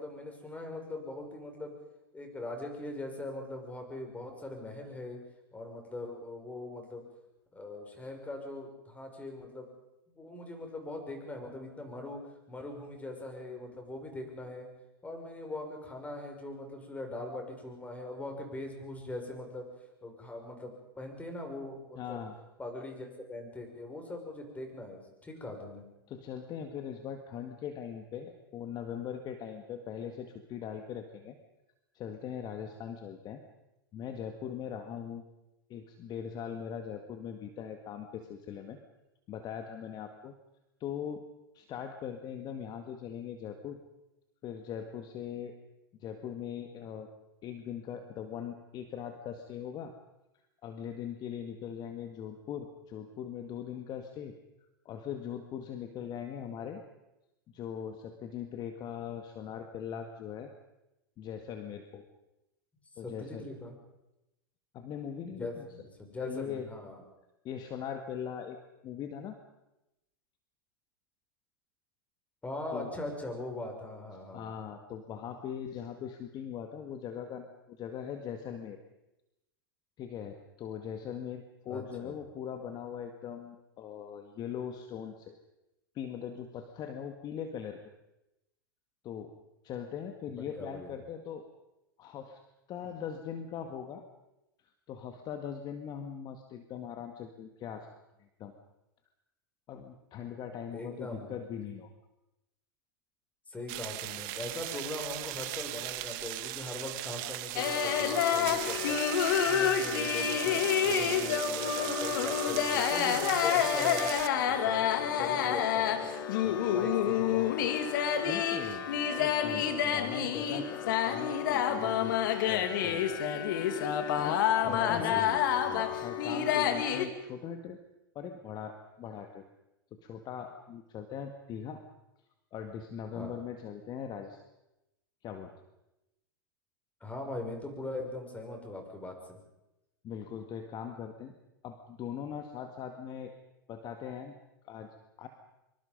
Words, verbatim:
मतलब मैंने सुना है मतलब बहुत ही मतलब एक राजकीय जैसा मतलब वहाँ पे बहुत सारे महल है और मतलब वो मतलब शहर का जो ढांचे मतलब वो मुझे मतलब बहुत देखना है, मतलब इतना मरु मरुभूमि जैसा है मतलब वो भी देखना है। और मैंने वहाँ का खाना है जो मतलब सूर्य दाल बाटी चूरमा है और वहाँ के वेशभूष जैसे मतलब मतलब पहनते हैं ना वो मतलब हाँ पगड़ी जैसे पहनते हैं, वो सब मुझे देखना है। ठीक कहा तुमने। तो चलते हैं फिर इस बार ठंड के टाइम पे, वो नवंबर के टाइम पे पहले से छुट्टी डाल के रखेंगे। चलते हैं राजस्थान चलते हैं। मैं जयपुर में रहा हूँ, एक डेढ़ साल मेरा जयपुर में बीता है काम के सिलसिले में, बताया था मैंने आपको। तो स्टार्ट करते हैं एकदम, यहाँ से चलेंगे जयपुर। फिर जयपुर से जयपुर में अ, एक दिन का मतलब वन एक रात का स्टे होगा। अगले दिन के लिए निकल जाएंगे जोधपुर, जोधपुर में दो दिन का स्टे। और फिर जोधपुर से निकल जाएंगे हमारे जो सत्यजीत रे का सोनार किला जो है, जैसलमेर को। तो सत्यजीत जैसल रे का आपने मूवी नहीं देखा स- जैस ये जैसलमेर, हाँ। ये सोनार किला एक मूवी था ना। हाँ तो अच्छा अच्छा वो बात, हाँ हाँ हाँ हाँ। हाँ, तो वहां पे जहाँ पे शूटिंग हुआ था वो जगह का वो जगह है जैसलमेर। ठीक है। तो जैसलमेर फोर्ट जो है अच्छा वो पूरा बना हुआ है एकदम येलो स्टोन से, पी मतलब जो पत्थर है वो पीले कलर के। तो चलते हैं फिर, ये बढ़िया प्लान बढ़िया। करते हैं। तो हफ्ता दस दिन का होगा। तो हफ्ता दस दिन में हम मस्त एकदम आराम से घूम के आ सकते हैं एकदम। और ठंड का टाइम होगा तो एकदम दिक्कत भी नहीं होगा। सही कहा तुमने, ऐसा प्रोग्राम हमको हर साल बनाना चाहिए क्योंकि हर वक्त काम करने के बाद थोड़ा सा वो कहते हैं एक महीने दो महीने छुट्टी लेने के लिए तो जाना चाहिए अपने को, तो हमको अच्छा लगेगा मतलब अपने शरीर को अच्छा लगेगा, लाइफ को थोड़ा बिल्कुल बिल्कुल वहाँ पे क्या वहाँ पे हर काम के बीच में एक छोटा ट्रिप और एक बड़ा बड़ा ट्रिप। तो छोटा चलते हैं दीघा, और दिस नवंबर हाँ में चलते हैं राजस्थान। क्या बोलते हाँ भाई, मैं तो पूरा एकदम सहमत हूँ आपकी बात से। हो? बिल्कुल, तो एक काम करते हैं, अब दोनों ना साथ साथ में बताते हैं। आज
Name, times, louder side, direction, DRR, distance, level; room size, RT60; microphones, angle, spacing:
voice 1, 0.0-1.7 2.1-5.2 5.5-7.0 7.5-9.7 10.1-12.2 12.5-14.7 15.0-19.7 20.0-22.2 22.6-25.8 63.0-63.8 65.4-67.0 72.4-74.5 81.7-82.1 90.3-90.9 100.7-101.7 103.5-109.0 109.4-116.1 116.4-117.7 124.6-125.9 133.1-133.3 137.0-139.4, left 2 dB, 10° left, 3 dB, 6.2 m, -41 dB
voice 2, 22.0-22.3 26.1-31.4 31.9-33.4 33.9-35.2 35.7-38.8 39.3-40.3 40.8-41.2 41.5-43.8 44.4-45.5 46.0-47.1 47.4-49.9 50.6-54.4 54.9-56.8 57.5-60.5 61.2-62.0 63.0-63.4 64.7-65.7 66.2-66.7 67.4-68.6 68.8-69.4 72.7-72.9 74.3-78.8 80.0-85.3 85.9-87.8 89.0-89.3 89.6-91.5 92.0-92.4 92.7-94.0 94.9-97.9 98.2-98.5 99.7-101.9 118.3-123.2 124.2-125.2 126.0-127.8 128.2-129.4 129.9-131.8 132.5-134.4 135.2-135.5 140.0-141.3 141.6-143.3 143.7-144.4 144.6-144.9 145.2-145.3, left 8 dB, 35° left, 6 dB, 2.0 m, -40 dB
sound 1, 103.7-114.3, right 17 dB, 55° right, 1.4 m, -38 dB
sound 2, 107.6-127.1, left 9 dB, 65° left, 2.5 m, -28 dB
24.5 x 24.5 x 5.4 m, 0.91 s
hypercardioid pair, 105°, 12 cm